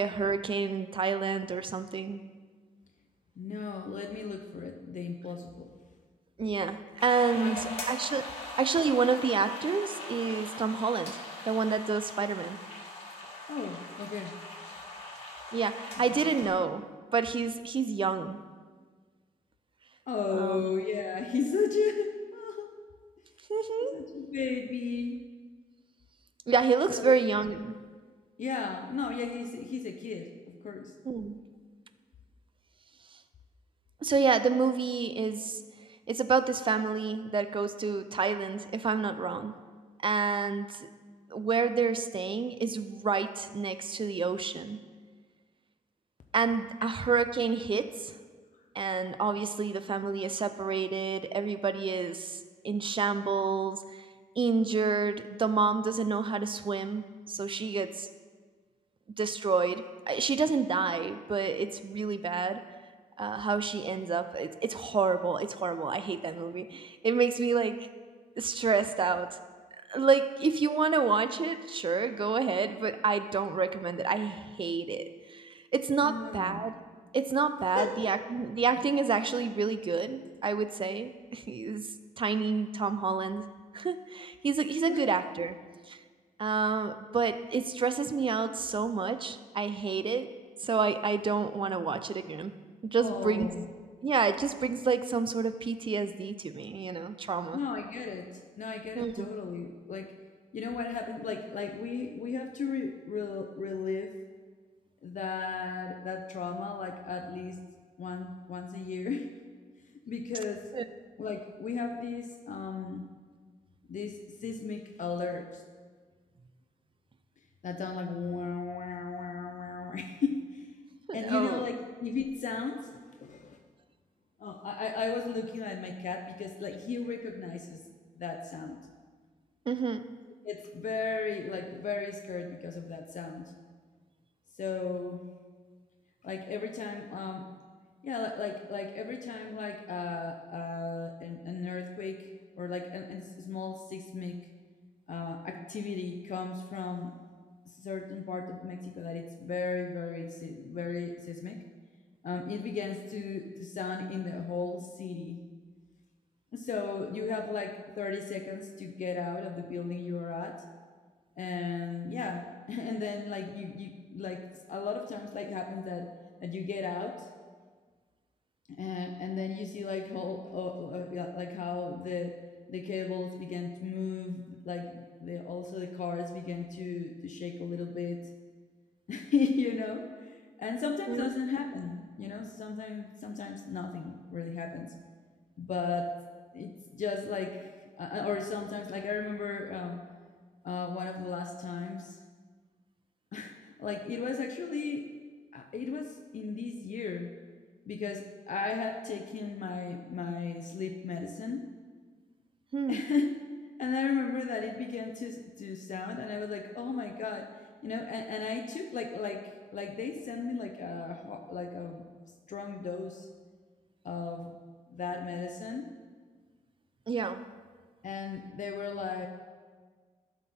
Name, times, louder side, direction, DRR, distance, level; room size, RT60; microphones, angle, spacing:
voice 1, 0.0-2.2 6.4-11.2 11.4-12.6 15.5-16.9 17.1-18.4 20.3-20.7 23.5-24.0 26.5-27.7 31.1-31.4 34.0-35.6 36.1-39.6 40.0-40.9 41.3-44.8 46.3-48.1 48.8-52.4 52.6-54.1 54.4-58.1 59.2-62.6 63.2-67.9 68.4-69.3 69.9-76.7 77.1-81.9 82.2-83.5 83.7-85.6 85.9-86.0 86.4-90.3 90.6-92.5 92.8-93.5 94.0-97.6 99.0-99.3 110.7-110.8 121.1-121.7 129.7-130.1 181.1-181.3 202.7-203.0 217.1-217.4, right 5 dB, 35° right, 13 dB, 0.4 m, -29 dB
voice 2, 3.4-5.7 7.3-7.7 13.5-14.4 16.1-16.5 20.1-22.8 23.8-25.2 26.9-27.2 28.4-30.9 76.0-76.6 77.7-78.1 84.9-85.0 93.0-93.7 97.5-98.3 98.6-100.1 100.5-104.1 105.0-107.6 108.0-109.3 110.1-110.7 111.2-113.1 113.9-115.6 117.6-120.7 121.1-123.6 124.4-127.8 128.2-128.8 130.4-133.5 134.6-135.2 136.2-137.5 138.0-142.3 142.6-144.4 145.1-147.1 147.7-151.6 152.2-155.4 156.5-160.6 161.4-164.4 164.7-166.1 166.4-167.3 168.7-172.4 172.7-178.3 179.1-184.9 185.6-186.1 186.5-190.0 190.6-192.2 193.3-195.1 195.5-197.3 197.9-201.7 202.9-203.3 203.8-212.1 212.5-213.3 214.0-214.6 214.9-215.9 218.0-219.3, left 5 dB, 65° left, 5 dB, 0.6 m, -35 dB
sound 1, 7.0-16.5, left 1 dB, 45° left, 2.0 m, -41 dB
13.0 x 5.9 x 4.2 m, 1.5 s
wide cardioid pair, 130°, 14 cm